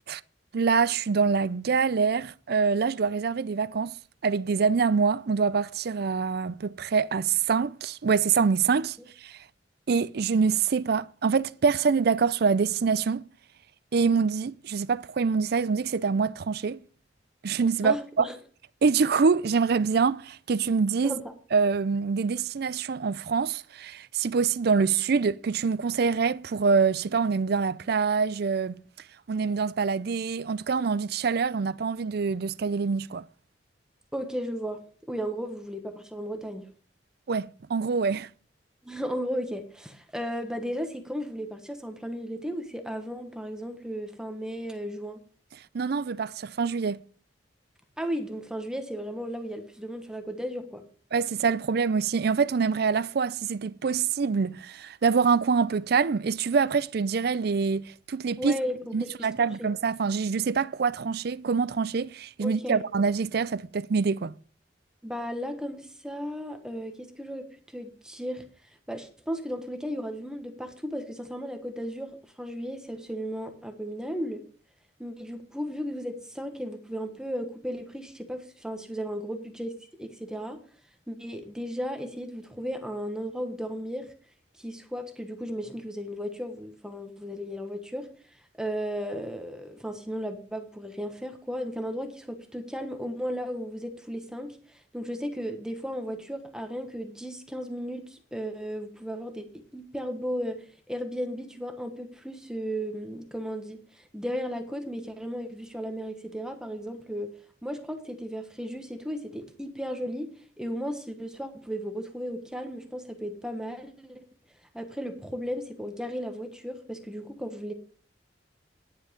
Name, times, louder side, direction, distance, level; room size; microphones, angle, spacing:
voice 1, 0.5-3.9 4.2-9.4 9.9-13.2 13.9-16.8 17.4-18.3 18.8-21.2 21.5-28.8 29.3-33.2 37.3-38.3 45.7-47.0 51.1-58.5 58.9-64.3, right 5 dB, 60° right, 0.5 m, -25 dB
voice 2, 17.8-18.4 21.0-21.3 34.1-36.7 38.8-45.2 48.0-50.8 58.4-59.7 62.4-62.8 65.0-68.4 68.9-74.4 75.0-80.6 81.1-84.1 84.6-88.1 88.6-114.2 114.7-117.7, equal, 5° right, 1.3 m, -35 dB
10.0 x 8.8 x 5.2 m
head